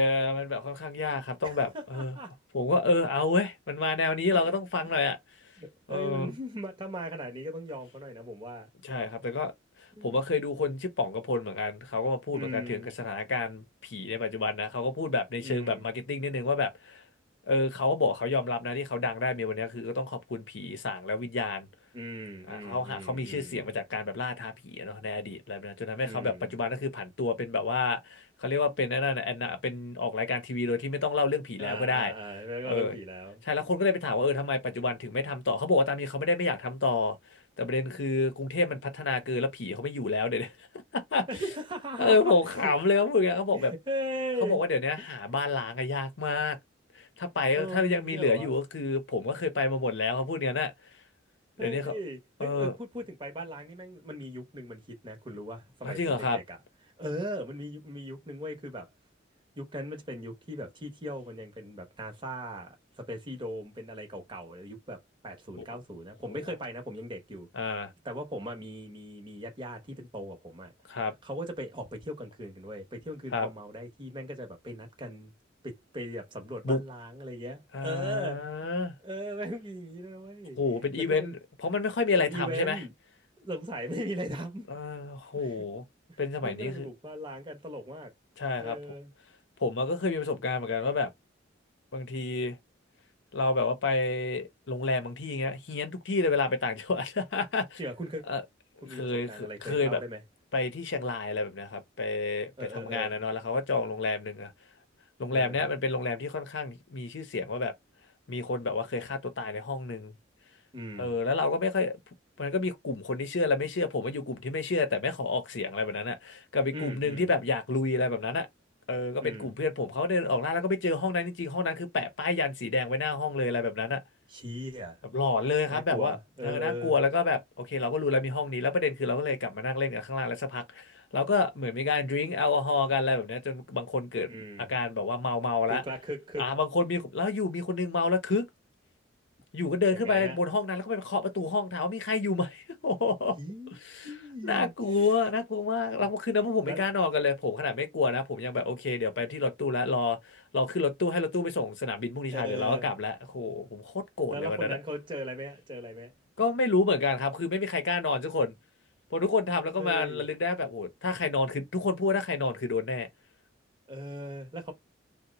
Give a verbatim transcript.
เออมันแบบค่อนข้างยากครับต้องแบบเออผมก็เออเอาเว้ยมันมาแนวนี้เราก็ต้องฟังหน่อยอ่ะเออถ้ามาขนาดนี้ก็ต้องยอมเขาหน่อยนะผมว่าใช่ครับแต่ก็ผมก็เคยดูคนชื่อป๋องกระพลเหมือนกันเขาก็มาพูดเหมือนกันถึงสถานการณ์ผีในปัจจุบันนะเขาก็พูดแบบในเชิงแบบมาร์เก็ตติ้งนิดนึงว่าแบบเออเขาก็บอกเขายอมรับนะที่เขาดังได้ในวันนี้คือก็ต้องขอบคุณผีสางและวิญญาณเขาหาเขามีชื่อเสียงมาจากการแบบล่าท้าผีเนาะในอดีตอะไรแบบนั้นจนทำให้เขาแบบปัจจุบันก็คือผันตัวเป็นแบบว่าเขาเรียกว่าเป็นนั่นน่ะแอนนาเป็นออกรายการทีวีโดยที่ไม่ต้องเล่าเรื่องผีแล้วก็ได้เออใช่แล้วคนก็เลยไปถามว่าเออทำไมปัจจุบันถึงไม่ทำต่อเขาบอกว่าตามนี้เขาไม่ได้ไม่อยากทำต่อแต่ประเด็นคือกรุงเทพมันพัฒนาเกินแล้วผีเขาไม่อยู่แล้วเดี๋ยวนี้เออผมขำเลยเขาบอกเขาบอกแบบเขาบอกว่าเดี๋ยวนี้หาบ้านล้างยากมากถ้าไปถ้ายังมีเหลืออยู่ก็คือผมก็เคยไปมาหมดแล้วเขาพูดเนี้ยน่ะเดี๋ยวนี้เขาเออพูดพูดถึงไปบ้านล้างนี่แม่งมันมียุคนึงมันคิดนะคุณรู้ว่าสมัยเด็กๆอ่ะเออมันมีมียุคนึงเว้ยคือแบบยุคนั้นมันจะเป็นยุคที่แบบที่เที่ยวมันยังเป็นแบบนาซาสเปซี่โดมเป็นอะไรเก่าๆยุคแบบแปดสิบ เก้าสิบนะผมไม่เคยไปนะผมยังเด็กอยู่แต่ว่าผมอ่ะมีมีมีญาติๆที่เป็นโตกว่าผมอ่ะเขาก็จะไปออกไปเที่ยวกลางคืนกันเว้ยไปเที่ยวกลางคืนพอเมาได้ที่แม่งก็จะแบบไปนัดกันไปไปแบบสำรวจบ้านล้างอะไรเงี้ยเออเออไม่มีอย่างนี้เลยเว้ยโอ้โหเป็นอีเวนต์เพราะมันไม่ค่อยมีอะไรทำใช่ไหมสงสัยไม่มีอะไรทำโอ้โหเป็นสมัยนี้คือบ้านล้างกันตลกมากใช่ครับผมก็เคยมีประสบการณ์เหมือนกันว่าแบบบางทีเราแบบว่าไปโรงแรมบางที่เงี้ยเฮี้ยนทุกที่เลยเวลาไปต่างจังหวัดเชื่อคุณเคยเคยเคยแบบไปที่เชียงรายอะไรแบบนี้ครับไปไปทำงานนะเนาะแล้วเขาก็จองโรงแรมหนึ่งอะโรงแรมเนี้ยมันเป็นโรงแรมที่ค่อนข้างมีชื่อเสียงว่าแบบมีคนแบบว่าเคยฆ่าตัวตายในห้องนึงเออแล้วเราก็ไม่ค่อยมันก็มีกลุ่มคนที่เชื่อและไม่เชื่อผมก็อยู่กลุ่มที่ไม่เชื่อแต่ไม่ขอออกเสียงอะไรแบบนั้นอ่ะกับอีกกลุ่มนึงที่แบบอยากลุยอะไรแบบนั้นอ่ะเออก็เป็นกลุ่มเพื่อนผมเขาเดินออกหน้าแล้วก็ไปเจอห้องนั้นจริงๆห้องนั้นคือแปะป้ายยันสีแดงไว้หน้าห้องเลยอะไรแบบนั้นอ่ะชี้เนี่ยแบบหลอนเลยครับแบบว่าเออน่ากลัวแล้วก็แบบโอเคเราก็รู้แล้วมีห้องนี้แล้วประเด็นคือเราก็เลยกลับมานั่งเล่นกันข้างล่างแล้วสักพักเราก็เหมือนมีการดื่มแอลกอฮอล์กันอะไรแบบนี้จนบางคนเกิดอาการแบบว่าเมาเมาแล้วอ่าบางคนมีแล้วอยู่มีคนนึงเมาแล้วคึกอยู่ก็เดินขึ้นไปบนห้องนั้นแล้วก็ไปเคาะประตูห้องถามว่ามีใครอยู่ไหมน่ากลัวน่ากลัวมากเราคืนนั้นผมไม่กล้านอนกันเลยผมขนาดไม่กลัวนะผมยังแบบโอเคเดี๋ยวไปที่รถตู้แล้วรอรอขึ้นรถตู้ให้รถตู้ไปส่งสนามบินพรุ่งนี้เช้าเดี๋ยวเราก็กลับแล้วโอ้โหผมโคตรโกรธเลยวันนั้นเขาเจออะไรไหมเจออะไรไหมก็ไม่รู้เหมือนกันครับคือไม่มีใครกล้านอนทุกคนพอทุกคนทำแล้วก็มาระลึกได้แบบโอ้ถ้าใครนอนคือทุกคนพูดถ้าใครนอนคือโดนแน่เออแล้วเขา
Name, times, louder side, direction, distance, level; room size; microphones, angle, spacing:
voice 1, 0.0-2.1 2.5-5.2 5.9-6.3 8.8-9.5 10.0-17.0 17.5-21.7 22.5-32.1 32.7-32.9 33.5-37.2 37.6-40.5 40.9-41.3 42.0-43.7 44.4-46.6 47.2-50.7 51.6-51.9 52.4-52.7 55.8-56.4 65.6-65.7 67.6-67.9 70.9-71.1 73.3-73.5 76.6-76.8 77.7-78.9 80.6-82.8 84.7-85.8 86.2-86.9 88.4-88.7 89.6-91.1 91.9-92.6 93.3-97.8 98.3-98.4 98.9-100.0 100.5-104.5 105.2-107.7 108.3-110.1 111.0-111.9 112.4-118.5 118.9-124.0 125.1-126.2 126.4-130.9 131.1-134.3 134.7-135.8 136.4-138.5 139.5-143.4 143.9-144.1 144.4-150.2 150.5-154.8 156.4-158.5 159.1-163.1, left 3 dB, 70° left, 0.6 m, -29 dB
voice 2, 1.4-2.3 4.3-4.5 4.8-4.9 5.6-8.7 10.0-10.2 12.3-12.9 15.4-15.9 21.9-23.7 26.0-26.6 31.6-33.4 41.3-42.3 42.6-42.7 43.5-44.6 45.0-45.1 47.6-48.5 51.6-56.6 57.0-58.9 59.6-70.7 71.2-75.3 75.6-78.4 79.0-80.6 81.0-81.3 82.2-82.9 83.4-84.7 85.4-85.6 86.1-88.1 88.6-89.1 97.8-98.2 98.8-100.2 102.6-103.2 105.3-105.6 110.7-111.1 116.7-117.3 119.2-119.5 124.3-125.0 125.7-126.9 134.3-134.7 135.7-136.5 139.9-140.4 143.4-144.7 145.0-145.1 146.0-146.1 146.6-146.8 152.3-152.9 154.3-156.1 159.8-160.3 163.9-164.7, equal, 25° right, 0.9 m, -38 dB
2.9 x 2.1 x 3.9 m
head